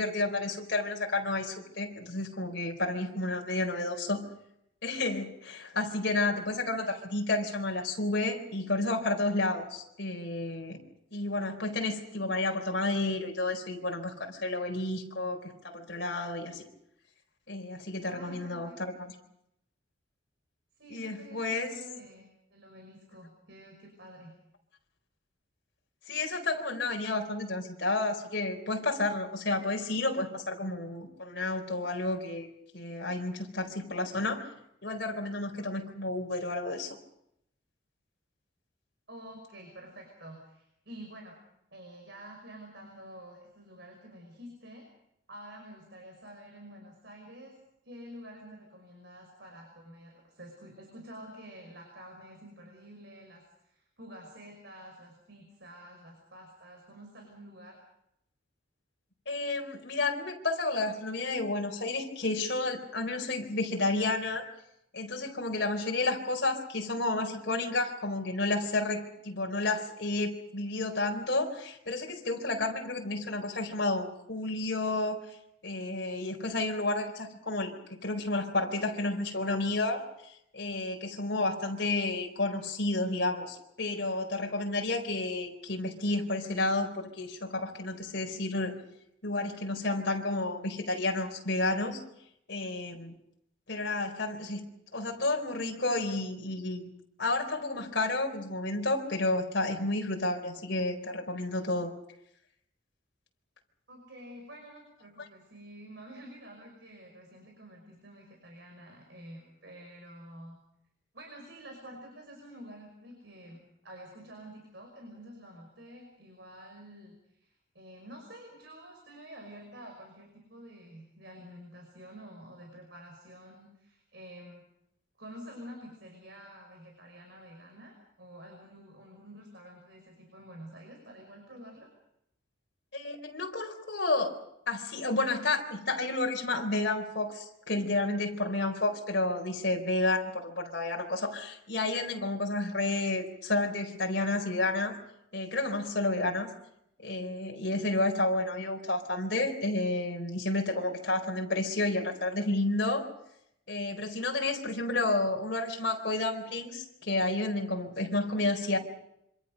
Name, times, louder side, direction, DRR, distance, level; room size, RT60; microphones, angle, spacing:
voice 1, 0.0-4.2 4.8-10.8 11.1-16.6 17.5-19.1 20.9-21.7 26.1-32.5 32.7-34.5 34.8-37.0 59.3-64.4 64.9-75.2 75.6-77.7 78.0-80.1 80.5-88.7 89.2-92.0 92.5-93.1 93.7-94.6 94.9-96.9 97.2-101.9 132.9-134.4 134.7-144.9 145.3-146.5 147.0-153.1 153.7-158.8, left 2 dB, 60° left, 2 dB, 4.3 m, -31 dB
voice 2, 18.1-19.1 20.8-24.3 39.1-41.4 41.7-44.9 45.3-47.5 47.8-57.8 103.9-110.6 111.1-124.6 125.2-131.9, equal, 60° right, 2 dB, 5.6 m, -49 dB
27.0 x 25.5 x 5.4 m, 0.78 s
head